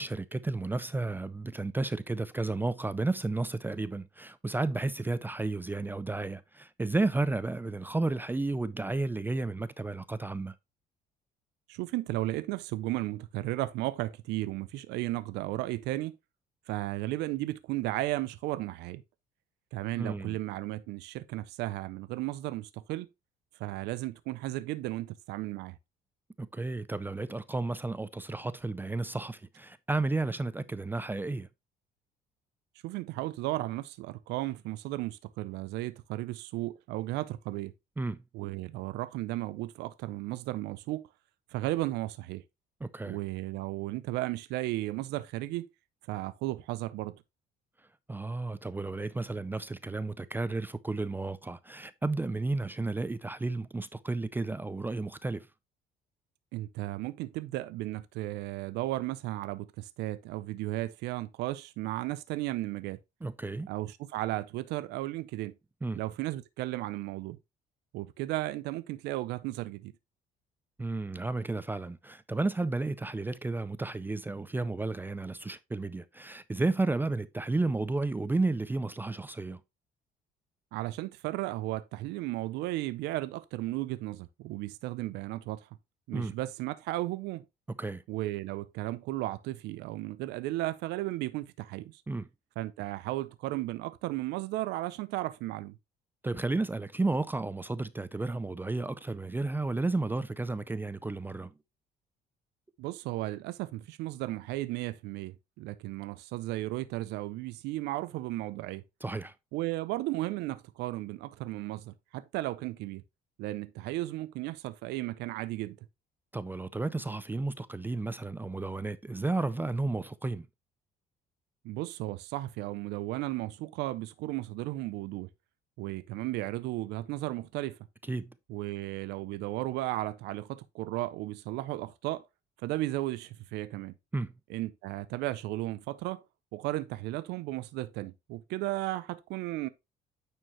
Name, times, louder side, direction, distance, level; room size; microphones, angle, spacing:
voice 1, 0.0-10.5 20.0-20.4 26.4-31.5 38.0-38.2 42.8-43.2 48.1-55.5 63.2-63.7 65.8-66.0 70.8-79.6 86.1-86.3 87.8-88.0 92.1-92.3 96.2-101.5 109.0-109.3 116.3-120.5 128.1-128.3 134.1-134.3, right 2 dB, 10° right, 0.4 m, -32 dB
voice 2, 11.7-16.1 16.7-19.0 19.7-23.1 23.6-25.8 32.8-37.7 38.3-41.0 41.5-42.4 43.1-45.7 46.1-47.2 56.5-63.0 63.7-65.5 66.0-67.4 67.9-69.9 80.7-85.7 86.1-87.4 88.1-92.0 92.6-95.8 102.8-108.8 109.5-113.0 113.4-115.8 121.6-125.3 125.8-127.8 128.5-132.2 132.6-133.9 134.5-136.2 136.5-139.7, right 17 dB, 90° right, 0.6 m, -34 dB
9.2 x 4.5 x 3.0 m
cardioid pair, 110°, 17 cm